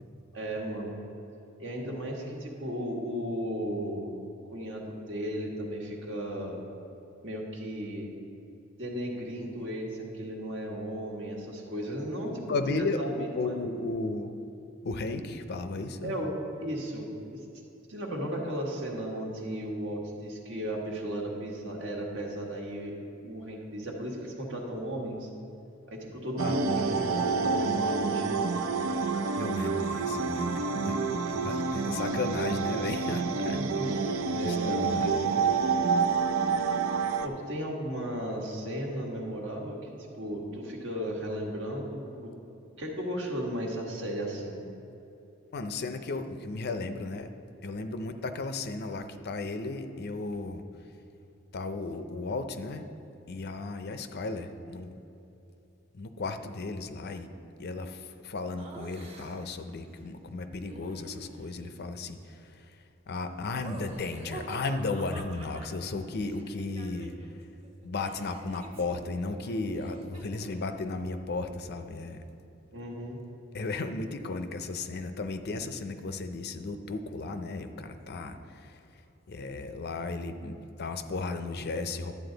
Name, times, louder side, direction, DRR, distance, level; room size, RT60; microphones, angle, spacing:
voice 1, 0.3-1.0 1.6-4.2 4.5-6.6 7.2-8.1 8.8-13.6 16.0-16.3 16.6-17.4 17.9-22.9 23.2-25.3 25.9-28.5 33.5-34.0 34.3-35.5 37.2-42.3 42.8-44.6 72.7-73.2, equal, 65° right, -1 dB, 1.5 m, -35 dB
voice 2, 12.5-14.3 14.8-16.2 26.4-26.5 29.4-31.0 31.3-33.6 34.4-35.2 45.5-47.3 47.6-50.6 51.5-52.9 53.3-54.9 55.9-57.3 57.6-67.1 67.4-67.5 67.8-72.2 73.5-78.8 79.3-82.1, left 3 dB, 55° left, 9 dB, 0.5 m, -35 dB
sound 1, 26.4-37.3, right 4 dB, 90° right, 0.5 m, -28 dB
Laughter, 58.6-59.6 60.6-61.7 63.5-67.4 67.6-70.7, right 2 dB, 30° right, 0.9 m, -47 dB
11.0 x 8.5 x 3.9 m, 2.8 s
head